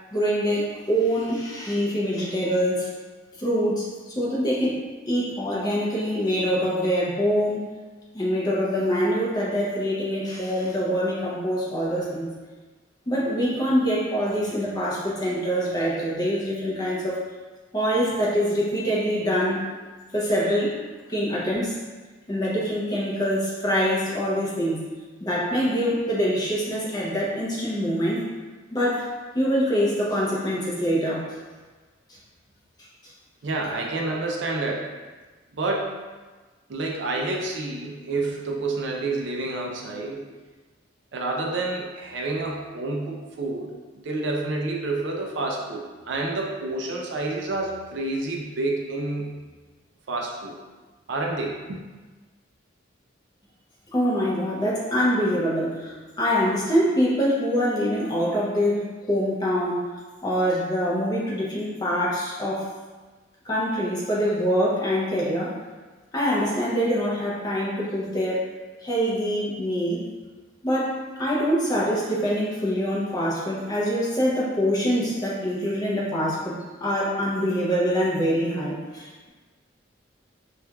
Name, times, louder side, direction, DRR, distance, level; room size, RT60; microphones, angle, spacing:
voice 1, 0.1-2.9 3.4-4.8 5.1-7.7 8.1-12.3 13.1-17.2 17.7-19.6 20.1-20.8 21.1-21.8 22.3-24.8 25.2-28.3 28.7-29.1 29.3-31.3 53.9-59.8 60.2-62.7 63.4-65.6 66.1-68.5 68.8-70.1 70.6-79.3, equal, 20° left, -5 dB, 0.6 m, -24 dB
voice 2, 33.4-34.9 35.5-36.0 36.7-40.3 41.1-43.7 44.0-49.3 50.1-50.6 51.1-51.8, right 2 dB, 65° right, 0 dB, 0.4 m, -29 dB
4.4 x 2.4 x 2.2 m, 1.3 s
head